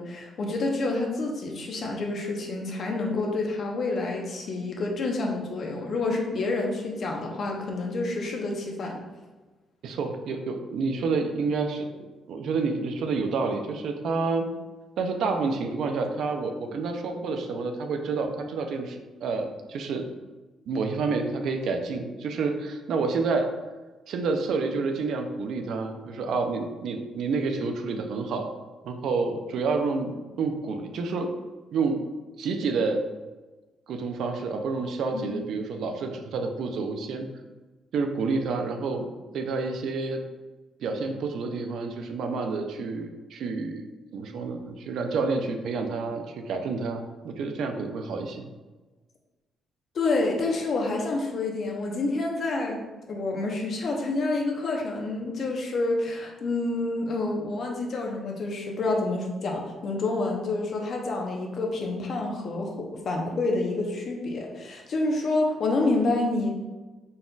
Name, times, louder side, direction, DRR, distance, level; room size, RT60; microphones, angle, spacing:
voice 1, 0.0-8.9 35.1-35.2 49.9-66.5, left 2 dB, 55° left, 0 dB, 0.8 m, -28 dB
voice 2, 9.8-14.5 15.0-20.0 20.7-23.5 24.1-28.5 28.8-31.3 31.7-32.0 32.4-33.0 33.9-37.3 37.9-40.2 40.8-43.8 44.1-48.5, right 4 dB, 75° right, 5 dB, 0.4 m, -29 dB
4.0 x 3.8 x 2.3 m, 1.2 s
cardioid pair, 90°, 0 cm